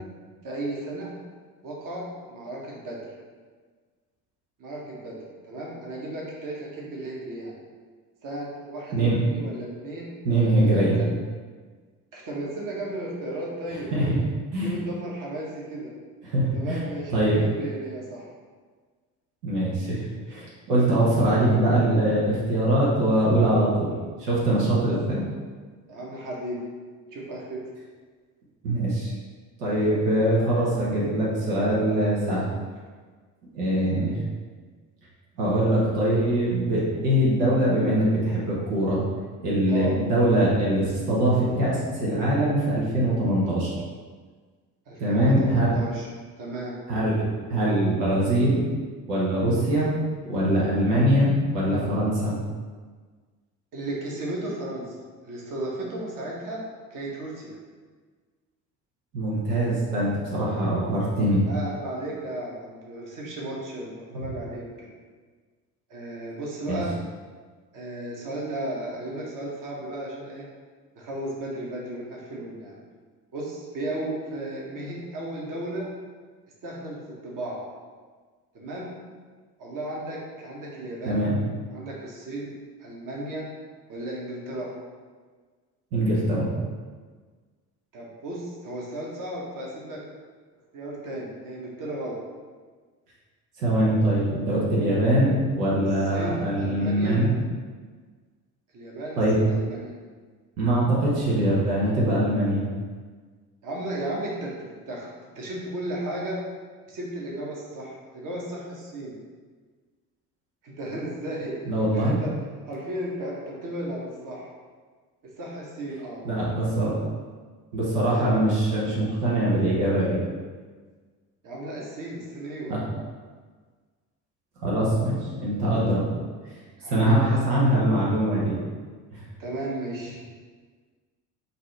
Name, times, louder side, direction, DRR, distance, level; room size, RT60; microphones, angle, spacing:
voice 1, 0.4-1.1 1.6-3.1 4.6-5.2 5.4-7.6 8.2-11.1 12.1-14.2 14.6-15.9 16.5-18.3 25.9-26.6 27.1-27.6 33.9-34.1 39.7-40.0 44.9-46.1 46.4-46.8 53.7-55.0 55.2-56.6 56.9-57.6 61.5-64.9 65.9-66.9 67.7-70.5 70.9-72.8 73.3-75.9 76.6-77.6 78.5-78.9 79.6-81.3 81.7-82.5 82.8-83.5 83.9-84.7 87.9-90.0 90.7-92.2 96.1-97.2 98.7-99.9 103.6-105.1 105.3-106.4 106.9-109.2 110.6-111.6 111.9-112.3 112.7-114.5 115.4-116.2 121.4-122.7 126.8-127.3 129.4-130.2, right 1 dB, 40° right, -4 dB, 1.3 m, -34 dB
voice 2, 10.2-11.0 13.9-14.2 14.5-14.8 16.2-16.8 17.1-17.4 19.4-20.0 20.3-23.9 24.2-25.3 28.6-29.1 29.6-32.5 33.5-34.1 35.4-39.0 39.4-43.7 45.0-45.7 46.9-48.6 49.1-49.9 50.2-52.3 59.1-61.5 66.7-66.8 81.0-81.3 85.9-86.5 93.6-97.4 99.2-99.4 100.6-102.7 111.7-112.2 116.2-116.9 117.7-120.2 122.7-122.8 124.6-126.1 126.5-126.6 126.9-128.6 129.1-129.2, right 1 dB, 75° right, -6 dB, 1.1 m, -23 dB
4.0 x 2.6 x 4.3 m, 1.5 s
hypercardioid pair, 55°, 48 cm